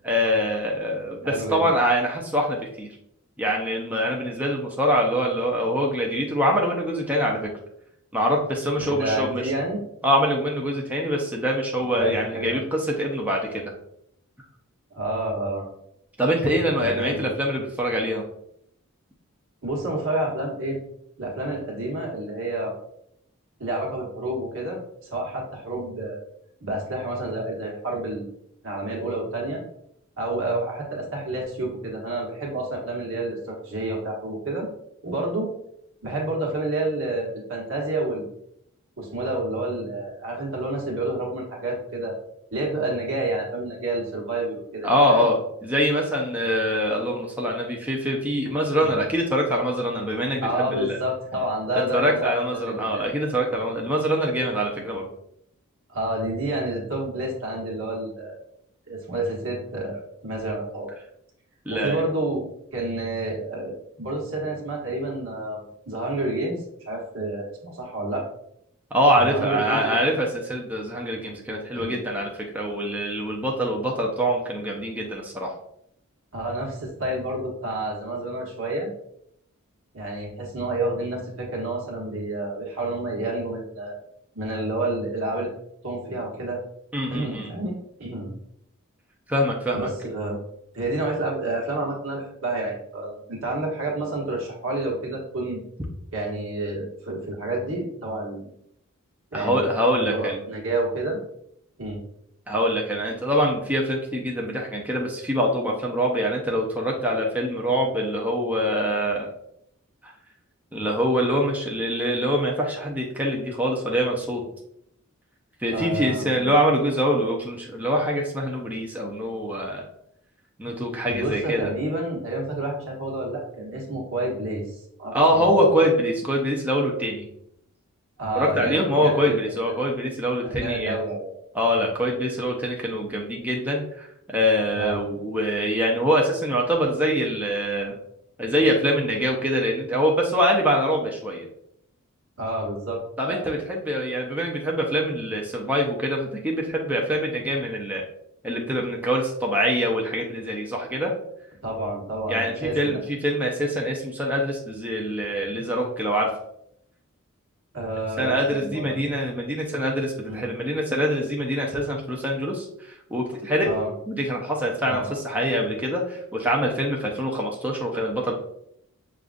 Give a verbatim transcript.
آه بس حلو أوي. طبعا انا حاسه احلى بكتير. يعني الم- انا بالنسبه لي المصارع اللي هو اللي هو هو جلاديتور، وعملوا منه جزء تاني على فكره. ما اعرف، بس هو مش هو مش هو ده جديد مش يعني؟ اه عملوا منه جزء تاني، بس ده مش هو، طيب يعني جايبين حلو. قصه ابنه بعد كده. اه اه. طب انت ايه نوع- نوعيه تمام. الافلام اللي بتتفرج عليها؟ بص انا بتفرج على افلام ايه؟ الافلام القديمه اللي هي ليها علاقه بالحروب وكده، سواء حتى حروب ب- باسلحه مثلا زي زي الحرب العالميه الاولى والثانيه، او او حتى الاسلحه اللي هي السيوف وكده. انا بحب اصلا الافلام اللي هي الاستراتيجيه وبتاع حروب وكده. وبرضه بحب برضه افلام اللي هي ال- الفانتازيا وال... واسمه ده، واللي هو ال- عارف انت اللي هو الناس اللي بيقعدوا يهربوا من حاجات وكده، اللي هي بتبقى النجاه، يعني افلام النجاه السرفايفل وكده، يعني اه فاهم؟ اه زي مثلا آه اللهم صل على النبي، في في في ماز رانر، اكيد اتفرجت على ماز رانر بما انك اه بتحب ال... بالظبط طبعا، ده ده اتفرجت ده على ده ماز رانر، اه بالنسبه لي. اكيد اتفرجت على ماز ماز رانر، جامد على فكره برضه. اه دي دي يعني التوب ليست عندي، اللي هو ال- اسمه ده سلسله ماز رانر طبعا. وفي لا برضو كان آه، برضو سلسله تانية اسمها تقريبا ذا هانجر جيمز، مش عارف آه، اسمها صح ولا لا. اه ذا عارفها، هانجر جيمز ع- عارفها سلسله ذا هانجر جيمز، كانت حلوه جدا على فكره، وال... والبطل والبطل بتوعهم كانوا جامدين جدا الصراحه. اه نفس ستايل برضو بتاع ذا ماز رانر شويه، يعني تحس ان هو ايه، واخدين نفس الفكره، ان هو مثلا بي- بيحاولوا ان هم ينجوا من من اللي هو الالعاب اللي كانت بتحطهم فيها وكده. امم فاهم؟ فاهمك بس فاهمك. آه، هي دي نوعيه الألعاب- الافلام عامه اللي انا بحبها يعني. فانت عندك حاجات مثلا ترشحها لي لو كده تكون يعني في, في الحاجات دي طبعا، هقول يعني هقول اللي لك هو انا نجاة وكده. مم. هقول لك انا انت طبعا في افلام كتير جدا بتحكي عن كده، بس في بعضهم افلام رعب. يعني انت لو اتفرجت على فيلم رعب اللي هو اللي هو اللي هو مش اللي اللي هو ما ينفعش حد يتكلم دي خالص ولا يعمل صوت، في في في السنة اللي هو آه عملوا جزء اول وآخر، مش- اللي هو حاجه اسمها نو بريس او نو نو توك، حاجه زي بص كده. تقريبا تقريبا فاكر واحد، مش عارف هو ده ولا لا، كان اسمه كوايت بليس، معرفش اه اسمه هو كويت هو. بليس، كويت بليس الاول والتاني. اه اتفرجت عليهم، جامد هو كويت جامد بليس، هو كويت بليس الاول جامد والتاني. قوي اه. اه لا كويت بليس الاول والتاني كانوا جامدين جدا. آه اه ويعني هو اساسا يعتبر زي ال زي افلام النجاة وكده، لان انت هو بس هو قالب على رعب شويه. اه بالظبط طب انت فعلا. بتحب، يعني بما انك بتحب افلام السرفايف وكده، فانت اكيد بتحب افلام النجاة من ال... اللي بتبقى من الكوارث الطبيعيه والحاجات اللي زي دي، صح كده؟ طبعا طبعا يعني في فيلم اساسي. في فيلم اساسا اسمه سان ادريس لذا روك، لو عارفه. سان آه ادريس دي ثانية. مدينه مدينه سان ادريس بتتحرق، مم. مدينه سان ادريس دي مدينه اساسا في لوس انجلوس وبتتحرق. اه ودي كانت حصلت فعلا اه قصه حقيقيه قبل كده، واتعمل فيلم في ألفين وخمستاشر، وكان البطل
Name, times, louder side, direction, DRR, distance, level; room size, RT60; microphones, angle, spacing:
voice 1, 0.0-2.9 3.4-7.5 8.1-9.4 10.0-13.7 16.2-18.2 44.8-45.4 45.6-51.0 51.9-55.1 61.7-62.0 68.9-75.5 86.9-87.5 89.3-89.9 99.3-100.4 102.5-109.3 110.7-114.4 115.6-119.9 120.6-121.7 125.1-127.3 128.3-131.0 131.5-137.9 138.4-141.5 143.2-148.0 148.4-151.1 152.3-156.3 158.2-163.7 164.1-168.3, equal, 5° right, -1 dB, 0.5 m, -24 dB
voice 2, 1.2-1.7 8.8-9.8 12.0-12.6 14.9-15.7 16.8-17.3 19.6-20.8 21.2-22.8 23.6-24.8 25.1-26.2 26.6-28.3 28.6-29.6 30.2-34.7 35.0-35.5 36.0-38.3 39.0-42.1 42.5-45.2 48.8-49.0 50.4-53.1 55.9-58.4 58.9-60.9 61.7-62.4 62.7-68.3 69.2-70.0 71.7-72.0 76.3-78.9 79.9-84.0 84.3-85.5 85.8-86.6 87.1-88.3 89.7-90.4 90.7-95.6 96.1-98.4 99.3-99.7 100.0-101.2 101.8-102.0 115.7-116.4 121.1-125.7 128.2-129.5 130.4-131.3 134.7-135.0 142.4-143.0 143.3-143.4 151.6-153.0 157.7-159.0 160.3-160.4 163.6-163.9 164.9-165.0, right 2 dB, 60° right, -2 dB, 1.2 m, -29 dB
6.5 x 2.4 x 2.4 m, 0.73 s
head